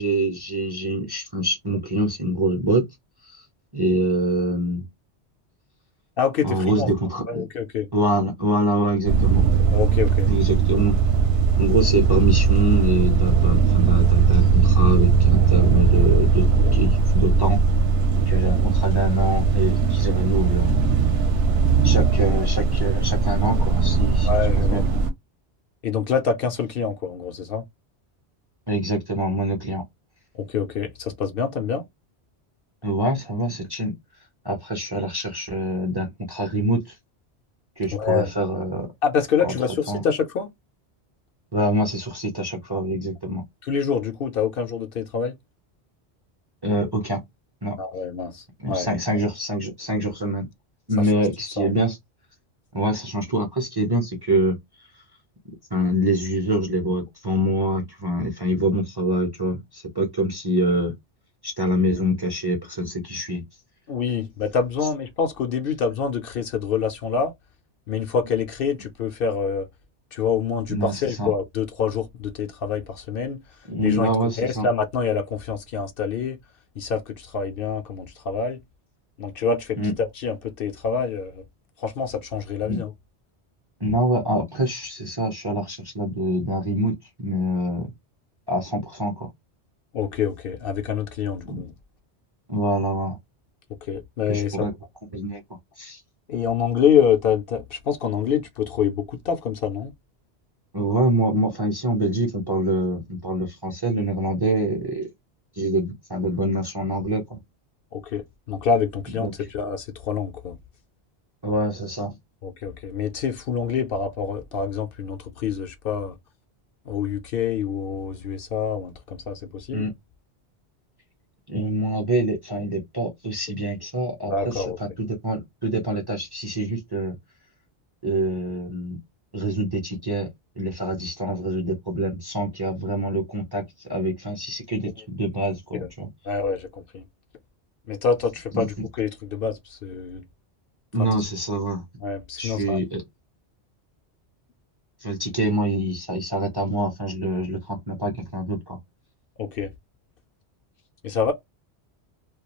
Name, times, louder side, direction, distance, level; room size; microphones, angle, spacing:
voice 1, 0.0-2.9 3.3-3.4 3.7-4.8 6.4-7.4 7.9-9.4 10.2-11.0 11.6-17.6 18.3-20.7 21.8-24.3 24.5-24.8 28.7-29.8 32.8-33.9 34.4-36.9 37.8-38.9 39.4-39.5 39.9-40.0 41.5-43.4 46.6-47.2 47.6-47.8 48.6-50.5 50.9-52.0 52.7-54.6 55.7-60.9 61.4-63.4 70.7-70.9 71.2-71.3 73.7-74.7 79.8-79.9 82.7-82.8 83.8-87.9 88.5-89.3 91.5-91.6 92.5-93.2 94.3-94.7 95.1-95.4 95.8-96.0 100.7-105.1 105.6-107.4 109.2-109.3 111.4-112.1 119.7-119.9 121.5-127.2 128.0-129.0 129.3-130.3 130.6-133.6 133.9-136.1 138.5-138.7 140.9-141.8 142.4-143.0 145.0-148.8, right 1 dB, 30° right, 0.5 m, -25 dB
voice 2, 6.2-6.9 7.3-7.9 9.7-10.3 18.4-18.5 24.2-24.8 25.8-27.6 30.3-31.9 37.9-38.3 39.0-40.5 43.6-45.4 47.8-48.9 51.0-51.1 51.6-51.7 63.9-67.3 67.9-69.7 70.1-73.4 73.8-74.1 74.4-76.4 76.8-78.6 79.2-81.4 81.8-82.9 89.9-91.7 93.9-94.7 96.3-99.9 107.9-110.6 112.4-116.2 116.9-119.9 124.3-124.8 135.8-135.9 136.2-137.0 137.9-140.2 141.0-141.1 142.0-142.8 149.4-149.7 151.0-151.3, left 6 dB, 65° left, 0.7 m, -26 dB
sound 1, 9.1-25.1, right 5 dB, 70° right, 0.8 m, -18 dB
2.3 x 2.3 x 2.9 m
omnidirectional pair, 1.1 m